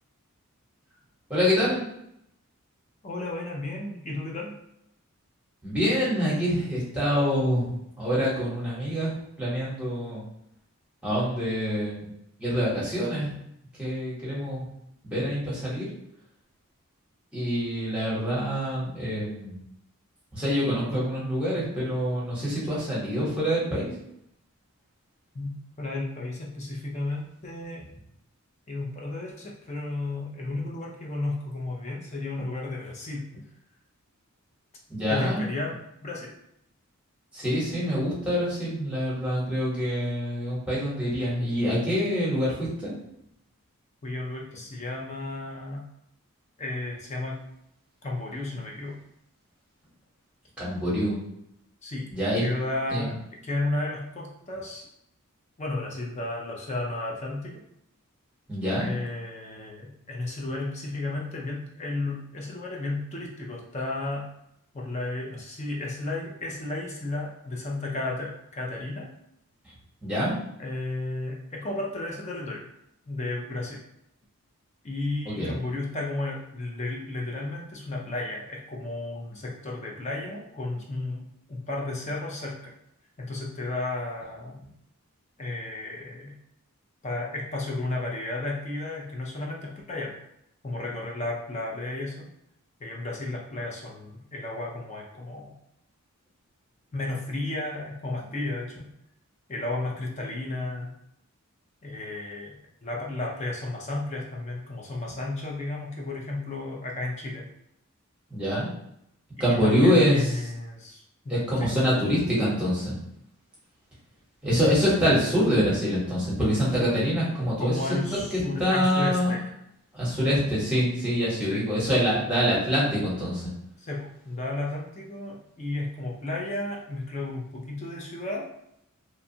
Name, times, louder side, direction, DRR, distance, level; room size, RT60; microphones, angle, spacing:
voice 1, 1.3-1.8 5.6-7.7 8.0-9.1 9.4-10.2 11.0-12.1 12.4-13.3 13.8-14.6 15.0-15.9 17.3-19.6 20.3-23.9 34.9-35.5 37.3-42.9 50.6-51.2 52.1-52.4 52.9-53.1 58.5-58.9 70.0-70.3 75.3-75.5 108.3-108.7 109.4-110.2 111.3-112.9 114.4-117.7 118.3-119.3 119.9-123.4, equal, 5° right, -7 dB, 0.9 m, -25 dB
voice 2, 3.0-4.6 25.3-27.9 28.7-33.5 35.1-36.3 44.0-45.9 46.6-47.4 48.0-49.0 51.8-52.1 52.4-53.2 53.4-54.9 55.6-57.6 58.8-64.3 64.7-69.1 70.6-72.6 73.1-73.8 74.8-81.2 81.5-82.7 83.2-84.7 85.4-86.3 87.0-90.2 90.6-92.3 92.8-95.5 96.9-98.9 99.5-100.9 101.8-102.6 102.8-107.5 109.4-111.7 117.6-119.5 121.5-121.6 123.8-128.5, left 2 dB, 30° left, -2 dB, 0.4 m, -33 dB
2.8 x 2.3 x 2.6 m, 0.77 s
head